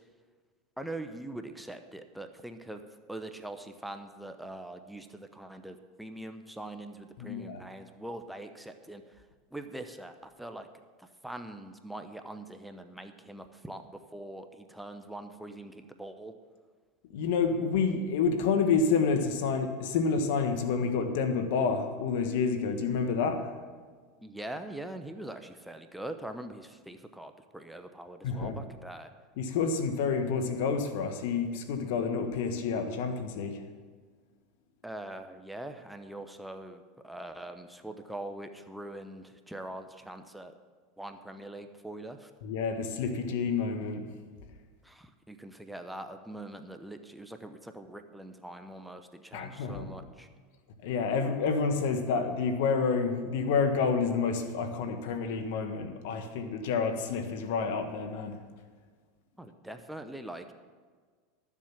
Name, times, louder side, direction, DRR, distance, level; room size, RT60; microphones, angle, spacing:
voice 1, 0.8-2.8 3.1-9.0 9.5-10.7 11.0-13.8 14.1-16.3 24.2-29.1 34.8-40.5 41.0-42.3 44.8-50.3 59.4-60.5, right 1 dB, 5° right, 7 dB, 0.8 m, -43 dB
voice 2, 7.2-7.6 17.1-23.5 28.2-28.6 29.4-33.6 42.4-44.1 49.3-49.9 50.8-58.4, left 5 dB, 70° left, 7 dB, 1.2 m, -29 dB
12.5 x 7.5 x 5.9 m, 1.5 s
hypercardioid pair, 100°, 0 cm